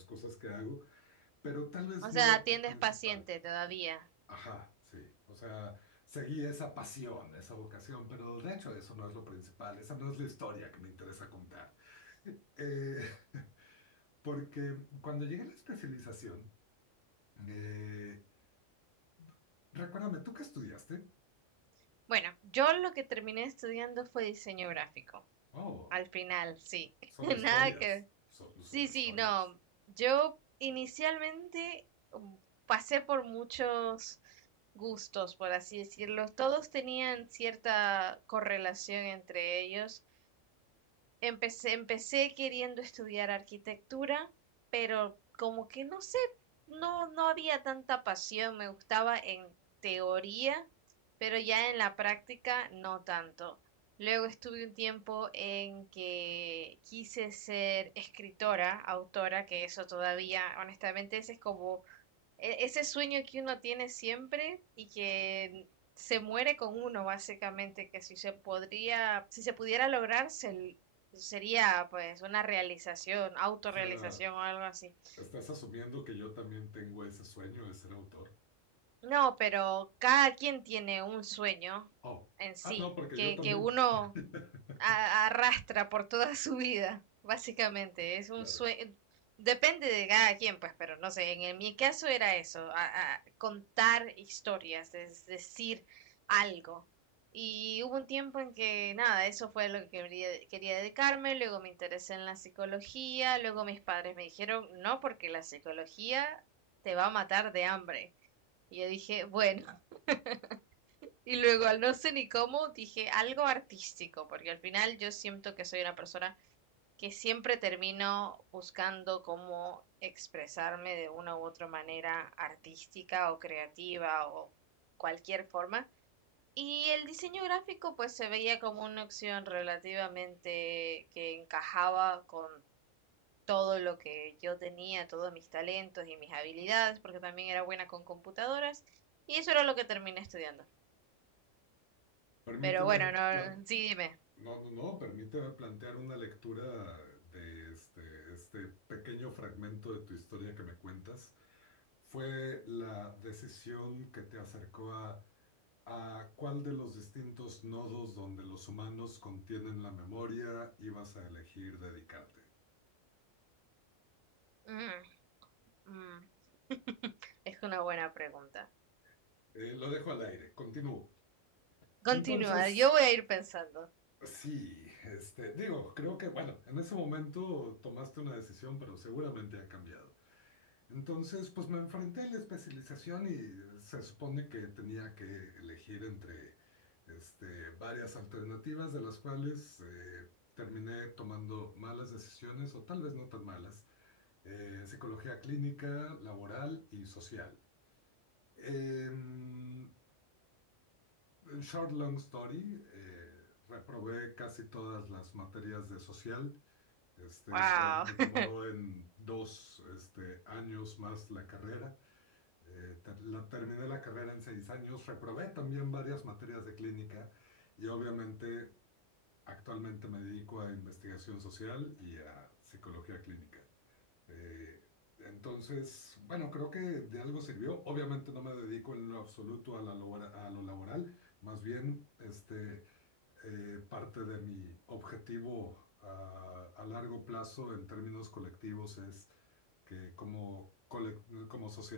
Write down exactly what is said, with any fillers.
cosas que hago, pero tal vez... O sea, no atiendes paciente todavía. Ajá, sí. O sea, seguí esa pasión, esa vocación, pero de hecho eso no es lo principal, esa no es la historia que me interesa contar. Eh, porque cuando llegué a la especialización, eh, recuérdame, ¿tú qué estudiaste? Bueno, yo lo que terminé estudiando fue diseño gráfico. Oh. Al final, sí. Nada que... Son, son sí, sí, historias. No. Yo inicialmente pasé por muchos gustos, por así decirlo. Todos tenían cierta correlación entre ellos. Empecé, empecé queriendo estudiar arquitectura, pero como que no sé, no, no había tanta pasión. Me gustaba en teoría, pero ya en la práctica no tanto. Luego estuve un tiempo en que quise ser escritora, autora, que eso todavía, honestamente, ese es como ese sueño que uno tiene siempre y que se muere con uno, básicamente, que si se podría, si se pudiera lograr, se, sería pues una realización, autorrealización o algo así. ¿Estás asumiendo que yo también tengo ese sueño de ser autor? No, pero cada quien tiene un sueño oh. en sí, ah, no, que, que uno a, arrastra por toda su vida, básicamente. Es un claro. sueño, depende de cada quien, pues, pero no sé, en, en mi caso era eso, a, a contar historias, es decir algo. Y hubo un tiempo en que, nada, eso fue lo que quería, quería dedicarme, luego me interesé en la psicología, luego mis padres me dijeron, no, porque la psicología te va a matar de hambre. Y yo dije, bueno, y luego al no sé ni cómo, dije algo artístico, porque al final yo siento que soy una persona que siempre termino buscando cómo expresarme de una u otra manera artística o creativa o cualquier forma. Y el diseño gráfico pues se veía como una opción relativamente que encajaba con todo lo que yo tenía, todos mis talentos y mis habilidades, porque también era buena con computadoras, y eso era lo que terminé estudiando. Permíteme, Pero bueno, no, no, sí, dime. No, no, no, permíteme plantear una lectura de este, este pequeño fragmento de tu historia que me cuentas. ¿Fue la decisión que te acercó a, a cuál de los distintos nodos donde los humanos contienen la memoria ibas a elegir dedicarte? Mm. Mm. Es una buena pregunta. Eh, lo dejo al aire, continúo. Continúa, Entonces, yo voy a ir pensando. Sí, este, digo, creo que, bueno, en ese momento tomaste una decisión, pero seguramente ha cambiado. Entonces, pues me enfrenté a la especialización y se supone que tenía que elegir entre este, varias alternativas, de las cuales eh, terminé tomando malas decisiones, o tal vez no tan malas. Eh, psicología clínica, laboral y social. Eh, short long story, eh, reprobé casi todas las materias de social. Este, wow. Me tomó en dos este, años más la carrera. Eh, ter la, terminé la carrera en seis años. Reprobé también varias materias de clínica y obviamente actualmente me dedico a investigación social y a psicología clínica. Eh, entonces, bueno, creo que de algo sirvió. Obviamente no me dedico en lo absoluto a, la labora, a lo laboral, más bien este, eh, parte de mi objetivo a, a largo plazo en términos colectivos es que como, como sociedad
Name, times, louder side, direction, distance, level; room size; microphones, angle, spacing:
voice 1, 0.0-2.4 2.7-2.8 3.1-3.2 4.3-16.5 17.4-18.2 19.2-19.3 19.7-21.1 25.5-26.0 27.1-27.9 28.3-29.3 73.8-74.2 75.2-78.3 82.0-82.3 82.6-83.7 84.1-84.8 88.4-88.6 142.5-143.6 144.4-155.2 155.9-162.5 169.0-169.1 169.5-171.1 172.1-172.8 174.2-190.3 190.6-197.6 198.6-199.9 201.4-206.6 207.2-218.7 219.5-223.6 224.3-224.8 225.2-233.0 233.4-239.2 239.9-241.9, left 3 dB, 55° left, 1.5 m, -44 dB
voice 2, 2.0-4.1 22.1-24.9 25.9-26.9 27.2-28.0 28.7-29.6 30.0-30.3 30.6-31.8 32.1-32.4 32.7-34.4 34.8-40.0 41.2-44.3 44.7-45.1 45.4-46.3 46.7-49.5 49.8-50.7 51.2-53.5 54.0-62.0 62.4-65.6 66.0-70.7 71.1-75.2 79.0-81.9 82.4-82.9 83.2-84.1 84.8-88.9 89.4-96.8 97.3-106.4 106.8-108.1 108.7-109.8 110.1-110.4 111.3-116.3 117.0-124.5 125.0-125.8 126.6-132.6 133.5-138.8 139.3-140.6 142.6-144.1 164.7-165.1 165.9-166.3 167.2-168.7 172.0-173.9 207.5-208.5, right 11 dB, 85° right, 1.0 m, -34 dB
4.0 x 3.8 x 3.3 m
omnidirectional pair, 1.3 m